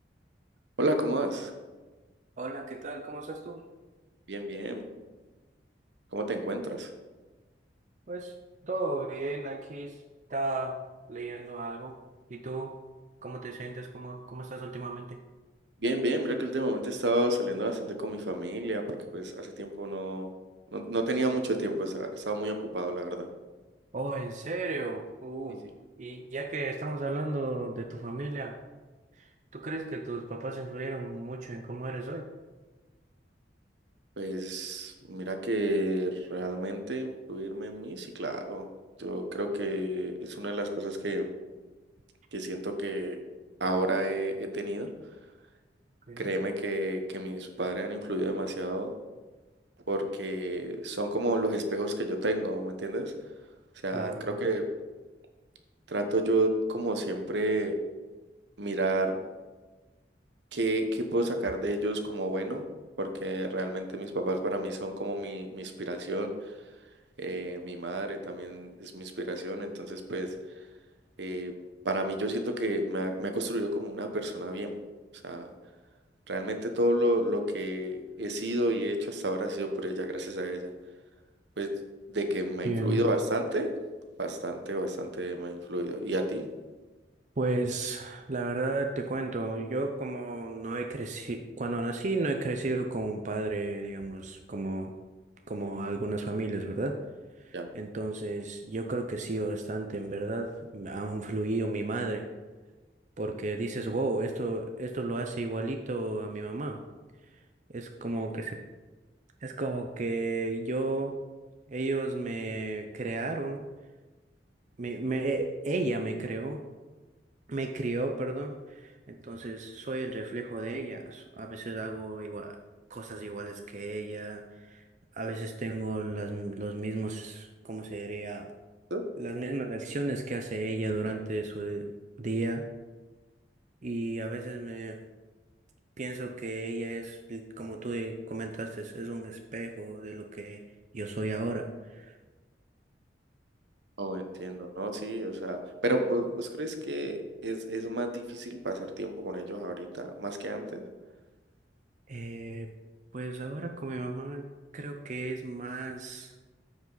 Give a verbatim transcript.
Hola, ¿cómo vas? Hola, ¿qué tal? ¿Cómo estás tú? Bien, bien. ¿Cómo te encuentras? Pues todo bien, aquí está leyendo algo. ¿Y tú? ¿Cómo te sientes? ¿Cómo, cómo estás últimamente? Bien, bien. Creo que últimamente he estado saliendo bastante con mi familia porque pues hace tiempo no, no, no tenía mucho tiempo, estaba, estaba muy ocupado, la verdad. Oh, ¿en serio? Sí, Uh, sí. y ya que estamos hablando de tu familia, ¿tú crees que tus papás influyeron mucho en cómo eres hoy? Pues mira que realmente incluirme en mí, sí, claro. Yo creo que es una de las cosas que, que siento que ahora he, he tenido. Ok. Créeme que, que mis padres han influido demasiado porque son como los espejos que yo tengo, ¿me entiendes? O sea, creo Claro. que trato yo como siempre mirar qué, qué puedo sacar de ellos como bueno, porque realmente mis papás para mí son como mi, mi inspiración, eh, mi madre también es mi inspiración, entonces pues eh, para mí yo siento que me ha, me ha construido como una persona bien, o sea, realmente todo lo, lo que he sido y he hecho hasta ahora ha sido por ella, gracias a ella. Pues de que me ha influido Entiendo. bastante, bastante, bastante me ha influido. ¿Y a ti? Pues la verdad te cuento, yo como no he crecido, cuando nací no he crecido con un padre, digamos, como, como algunas familias, ¿verdad? Ya. Entonces yo creo que sí, bastante, en verdad, me ha influido mi madre, porque dices, wow, esto, esto lo hace igualito a mi mamá. Es como que se, es como que yo, ellos me crearon, me, me- ella me creó, me crió, perdón. Entonces soy el reflejo de ella. A veces hago igual, cosas iguales que ella. A veces tengo las- los mismos, ¿cómo se diría? Las mismas acciones que hace ella durante su día. Y a veces me pienso que ella es, como tú comentaste, es un espejo de lo que yo soy ahora. Oh, entiendo, ¿no? Sí, o sea, pero ¿vos vos crees que es, es más difícil pasar tiempo con ellos ahorita, más que antes? Eh, pues ahora con mi mamá creo que es más.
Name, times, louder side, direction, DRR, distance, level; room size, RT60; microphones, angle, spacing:
voice 1, 0.8-1.5 4.3-4.8 6.1-6.9 15.8-18.8 19.1-20.3 20.7-23.3 34.2-38.6 39.0-41.3 42.3-43.2 43.6-44.9 46.2-48.9 49.9-53.1 53.8-54.6 55.9-57.8 58.6-59.1 60.5-62.6 63.0-66.3 67.2-70.3 71.2-71.5 71.8-74.7 75.2-75.5 76.3-80.7 81.6-81.7 82.1-83.7 84.2-86.5 97.5-97.7 128.9-129.0 131.0-131.1 144.0-150.8, right 1 dB, 80° right, 5 dB, 1.1 m, -31 dB
voice 2, 2.4-3.6 8.1-8.3 8.6-10.0 10.3-10.8 11.1-11.9 12.3-12.7 13.2-15.2 23.9-25.6 26.0-28.6 29.2-32.3 46.1-46.3 53.9-54.5 82.6-83.0 87.4-94.9 95.5-96.9 97.4-102.2 103.2-106.8 107.7-108.6 109.4-111.1 111.7-113.6 114.8-116.6 117.5-122.6 122.9-124.8 125.1-128.5 129.2-131.8 132.2-132.6 133.8-135.0 136.0-140.6 140.9-142.2 152.1-152.7 153.1-154.4 154.7-156.3, right 2 dB, 45° right, 3 dB, 0.6 m, -34 dB
13.5 x 5.0 x 4.0 m, 1.2 s
head